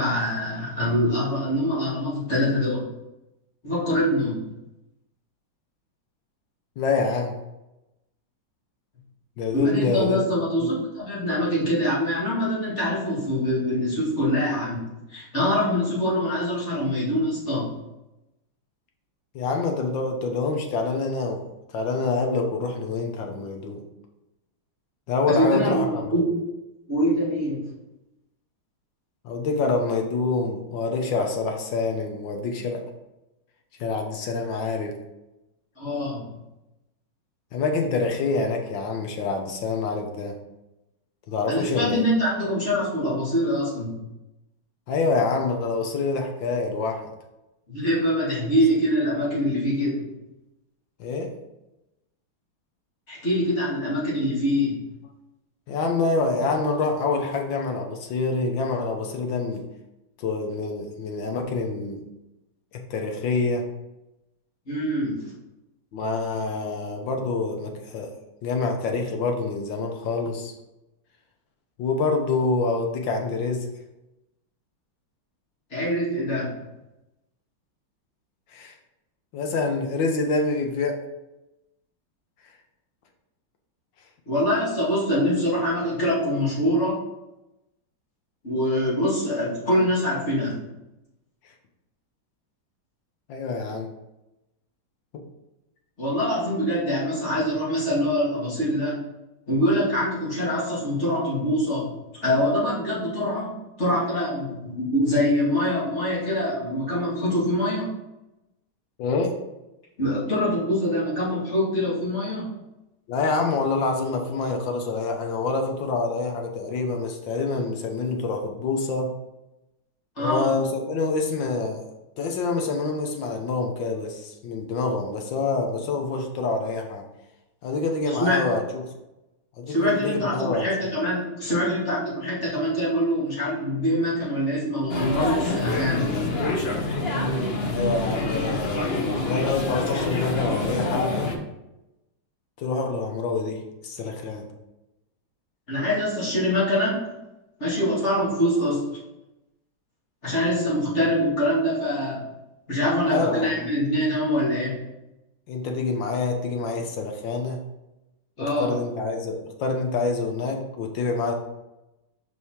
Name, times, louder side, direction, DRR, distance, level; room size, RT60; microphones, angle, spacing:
voice 1, 0.0-2.8 3.6-4.5 9.5-17.7 25.3-26.2 26.9-27.7 35.8-36.3 41.5-44.0 47.7-50.1 53.1-54.8 64.7-65.3 75.7-76.6 84.3-87.0 88.4-90.6 96.0-99.0 99.5-102.0 102.2-107.9 110.0-112.5 120.2-120.5 128.2-128.4 129.7-136.2 145.7-147.1 147.6-149.0 150.2-152.3 152.7-154.8 158.4-158.7, equal, 35° left, -8 dB, 2.7 m, -24 dB
voice 2, 6.8-7.3 9.4-10.2 10.6-10.7 19.3-21.4 21.7-23.8 25.1-26.4 29.2-32.8 33.8-35.0 37.5-40.3 41.3-42.0 44.9-47.1 51.0-51.3 55.7-59.7 60.2-62.0 62.7-63.7 65.9-68.1 68.4-70.5 71.8-73.7 78.5-78.7 79.3-81.0 93.3-93.9 109.0-109.3 113.1-119.1 120.2-121.8 122.2-127.0 127.6-128.6 129.6-130.9 137.7-141.4 142.6-144.5 153.1-153.7 155.5-157.6 158.4-161.3, left 3 dB, 70° left, 3 dB, 1.5 m, -26 dB
sound 1, 134.9-141.4, left 2 dB, 85° left, 0.5 m, -26 dB
5.2 x 4.7 x 4.3 m, 0.94 s
omnidirectional pair, 2.3 m